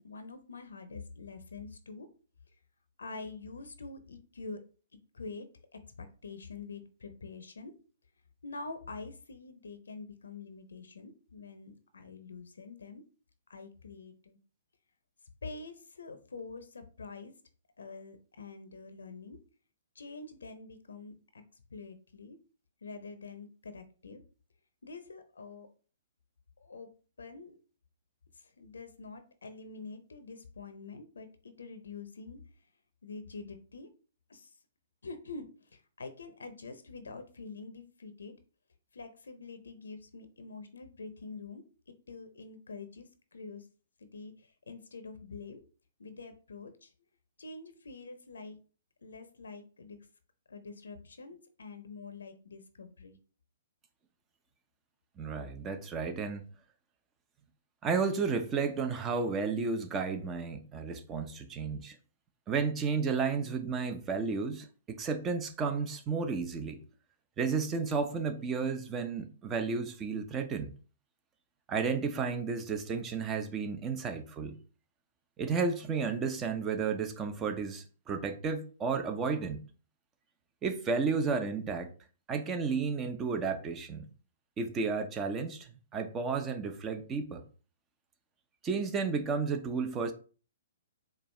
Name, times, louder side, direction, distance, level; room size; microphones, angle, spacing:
voice 1, 0.0-2.1 3.0-4.6 5.1-7.7 8.4-13.0 13.5-14.4 15.4-17.3 17.8-19.4 19.9-21.4 21.7-22.4 22.8-24.2 24.8-25.7 26.6-26.9 27.2-27.6 28.3-32.4 33.0-33.9 34.3-34.5 35.0-38.4 38.9-43.7 44.0-45.6 46.0-46.9 47.4-48.6 49.0-50.0 50.5-53.2, left 4 dB, 80° left, 0.6 m, -46 dB
voice 2, 55.2-56.5 57.8-61.9 62.5-66.8 67.4-70.7 71.7-74.6 75.4-79.6 80.6-81.9 82.3-84.1 84.6-87.4 88.6-90.1, right 5 dB, 20° right, 0.6 m, -32 dB
4.6 x 2.4 x 3.2 m
hypercardioid pair, 130°, 0 cm